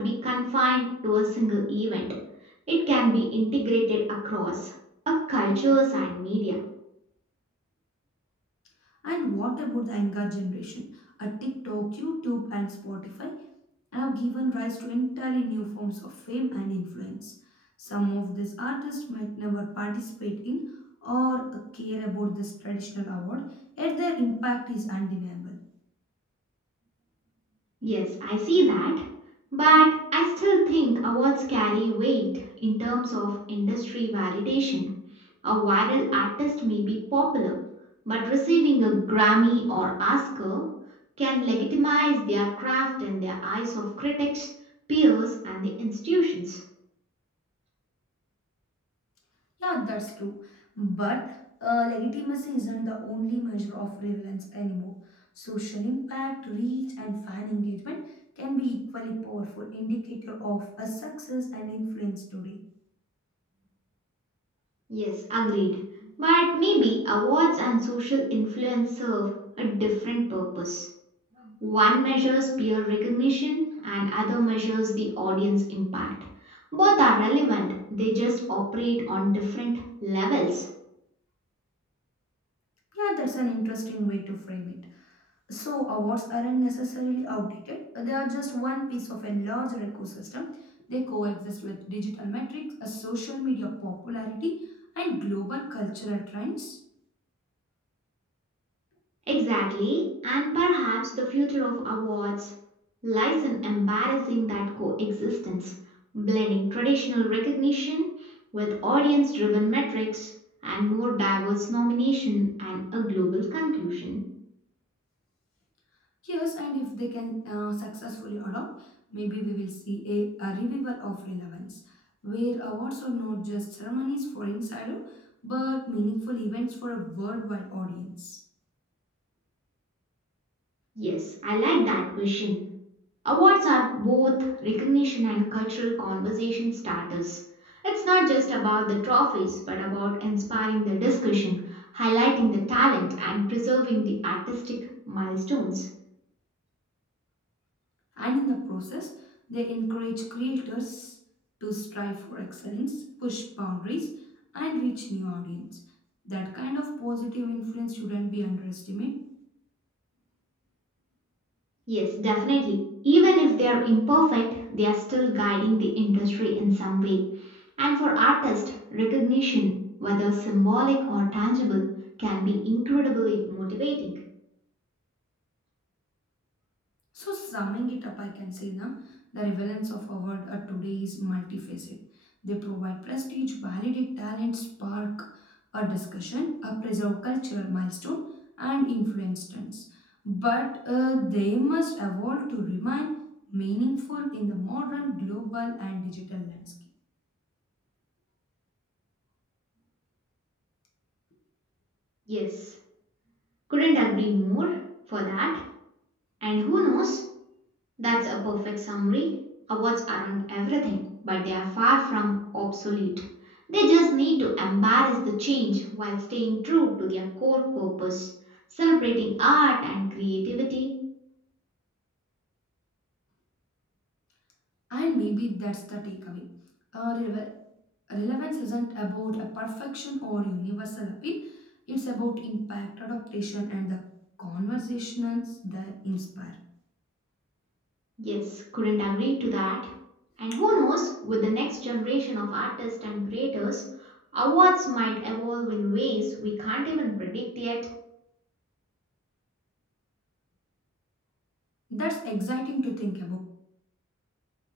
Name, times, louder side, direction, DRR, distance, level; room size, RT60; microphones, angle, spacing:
voice 1, 0.0-2.1 2.7-4.7 5.3-6.6 27.8-29.0 29.5-34.9 35.4-37.5 38.1-40.6 41.2-44.5 44.9-46.6 64.9-69.3 69.6-70.9 71.4-76.1 76.4-79.7 80.0-80.7 99.3-102.5 103.0-105.7 106.1-108.1 108.5-110.3 110.6-114.2 131.0-132.6 133.2-137.4 137.8-144.7 145.1-145.9 161.9-162.8 163.0-169.7 170.0-171.8 172.2-174.1 202.3-202.5 203.7-204.8 205.1-205.6 206.4-207.2 208.0-209.3 209.7-211.0 211.2-213.2 213.7-218.3 218.8-220.9 238.2-239.8 240.4-243.8 244.3-247.8, right 1 dB, 30° right, -2 dB, 0.8 m, -24 dB
voice 2, 9.0-13.3 13.9-17.3 17.8-20.6 21.0-23.4 23.8-25.5 49.6-54.9 55.4-58.0 58.4-62.6 82.9-84.8 85.1-85.2 85.5-90.5 90.9-94.7 94.9-96.8 116.2-121.8 122.2-128.4 148.2-151.2 151.6-154.1 154.5-155.7 156.2-159.1 177.1-188.2 188.6-193.2 193.5-196.7 224.9-226.5 226.9-227.5 228.1-234.0 234.4-236.5 240.5-240.6 251.9-253.4, equal, 75° left, -2 dB, 0.8 m, -31 dB
3.1 x 2.7 x 2.5 m, 0.77 s
head